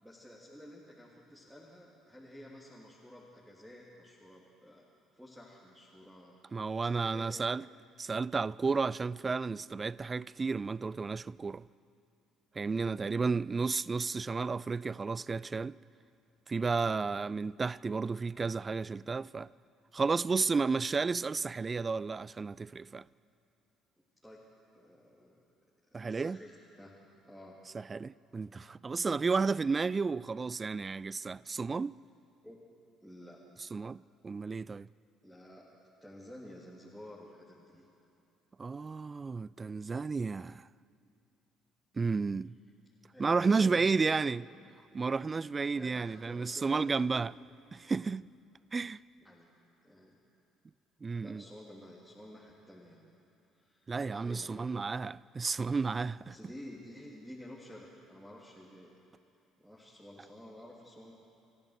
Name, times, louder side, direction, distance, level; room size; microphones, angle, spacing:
voice 1, 0.0-4.9 5.1-6.4 6.8-7.5 12.7-13.3 24.2-24.5 24.7-25.4 26.0-26.9 27.3-27.6 32.4-32.6 33.0-33.7 35.2-37.8 43.1-44.4 45.7-47.3 49.2-49.5 49.8-50.1 51.2-53.1 53.5-54.7 56.2-58.9 59.6-61.1, left 1 dB, 5° right, 3.1 m, -51 dB
voice 2, 6.5-7.6 8.0-11.6 12.6-15.8 16.5-19.5 19.9-23.0 25.9-26.4 27.9-32.0 33.7-34.9 38.6-40.6 42.0-42.5 43.2-44.4 44.9-47.3 47.7-48.2 48.7-49.0 51.0-51.4 53.9-56.3, right 4 dB, 30° right, 0.4 m, -32 dB
29.0 x 14.5 x 6.6 m
figure-of-eight pair, 50°, 0 cm